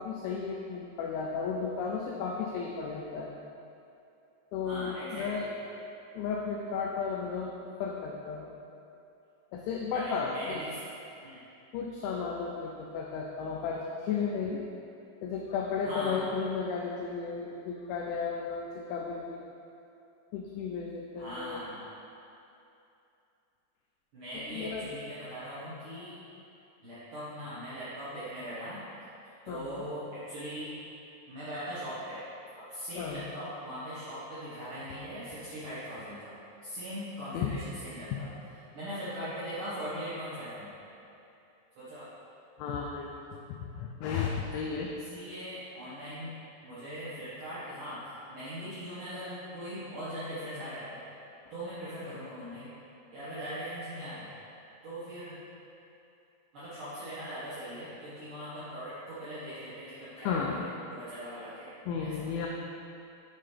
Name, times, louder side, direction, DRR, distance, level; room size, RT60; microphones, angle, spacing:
voice 1, 0.0-3.3 4.5-5.5 6.1-7.5 7.8-8.5 9.5-10.6 11.7-14.6 15.2-19.4 20.3-21.6 24.5-24.9 29.5-29.8 33.0-33.2 37.3-37.5 42.6-43.1 43.6-44.9 60.2-60.6 61.9-62.5, left 5 dB, 85° left, 0 dB, 2.6 m, -34 dB
voice 2, 4.6-5.5 9.9-10.8 11.2-11.4 15.8-16.2 21.2-21.8 24.1-26.2 26.8-28.8 29.4-30.8 31.3-32.2 32.6-36.3 36.6-38.3 38.7-40.7 41.8-42.1 44.9-46.4 46.6-51.0 51.5-52.7 53.1-54.3 54.8-55.4 56.5-61.7 62.0-62.3, equal, 75° right, -13 dB, 1.9 m, -40 dB
7.7 x 7.5 x 3.3 m, 2.7 s
omnidirectional pair, 5.9 m